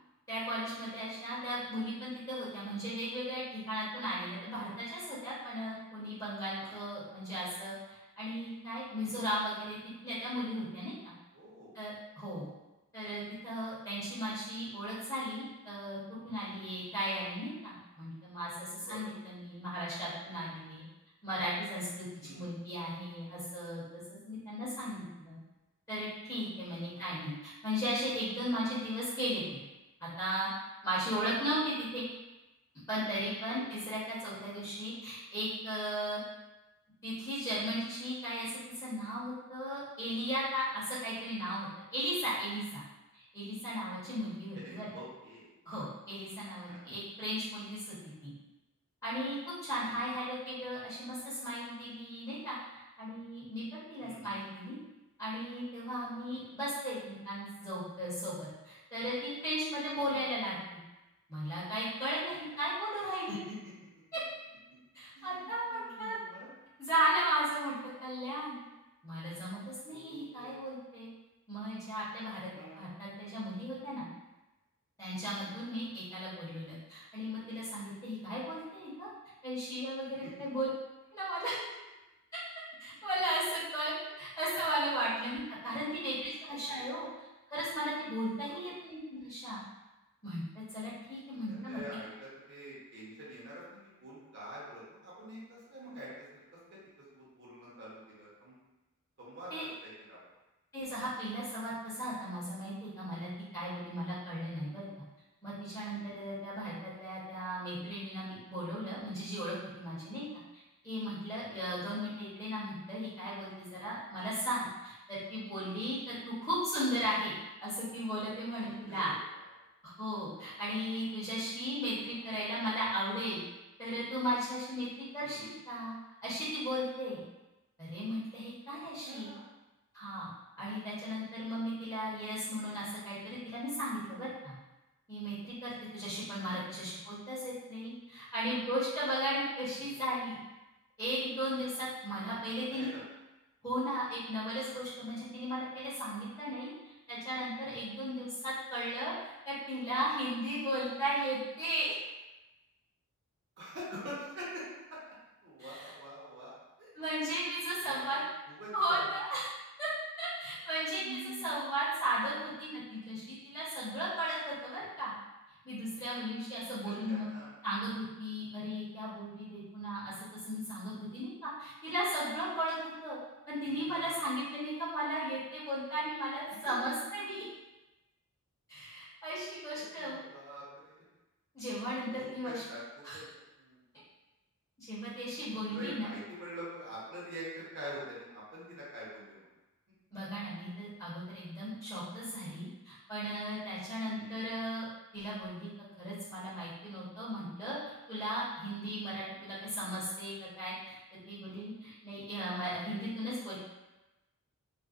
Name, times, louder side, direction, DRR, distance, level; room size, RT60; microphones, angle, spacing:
voice 1, 0.3-9.8 10.0-11.1 11.7-12.5 12.9-20.8 21.2-22.1 22.3-25.4 25.9-29.6 30.0-30.5 30.8-32.1 32.9-36.2 37.0-38.5 38.8-42.8 43.1-44.9 45.6-48.3 49.0-53.6 53.9-54.7 55.2-60.8 61.3-63.4 64.1-64.2 64.9-66.2 66.8-68.6 69.0-71.1 71.5-72.5 72.7-74.1 75.0-79.1 79.4-80.7 81.1-81.5 82.3-82.4 82.8-89.6 90.2-91.8 99.5-99.6 100.7-104.9 105.4-110.2 110.8-117.3 117.6-119.1 119.8-123.4 123.8-125.9 126.2-127.2 127.8-129.3 129.9-130.3 130.6-134.6 135.1-140.4 141.0-142.9 143.6-146.7 147.1-151.9 155.6-155.9 156.9-158.2 158.7-159.5 159.8-159.9 160.2-165.1 165.6-167.3 167.6-170.1 170.5-173.2 173.5-177.4 178.7-180.2 181.5-182.6 183.0-183.2 184.8-186.1 190.1-194.9 195.1-195.7 196.0-201.0 201.3-203.6, equal, 15° left, -10 dB, 0.8 m, -36 dB
voice 2, 9.0-9.4 11.3-11.8 13.0-13.1 16.5-16.7 18.8-19.2 22.2-22.5 24.8-25.1 26.9-27.2 33.5-33.7 44.5-45.9 46.7-46.8 49.9-50.1 54.0-54.4 56.3-56.6 60.0-60.3 63.3-63.9 65.1-66.5 68.6-68.7 69.9-70.5 72.5-72.8 75.3-75.5 80.2-80.3 86.7-86.9 88.4-88.7 91.3-98.6 99.2-99.5 99.8-100.2 105.9-106.1 110.1-110.3 111.4-111.8 116.1-116.3 118.9-119.4 120.3-120.6 122.0-122.2 125.2-125.6 129.0-129.4 132.1-132.2 136.4-136.7 139.8-140.1 142.4-143.1 153.6-155.2 155.4-157.5 157.8-158.2 158.5-159.1 161.0-161.5 162.2-162.3 166.8-167.5 173.7-174.2 176.7-176.8 177.1-177.2 179.7-181.0 182.1-183.2 183.6-183.8 185.1-189.5 194.1-194.4 199.3-199.5, equal, 55° right, -7 dB, 0.8 m, -47 dB
2.5 x 2.1 x 2.4 m, 1.0 s
head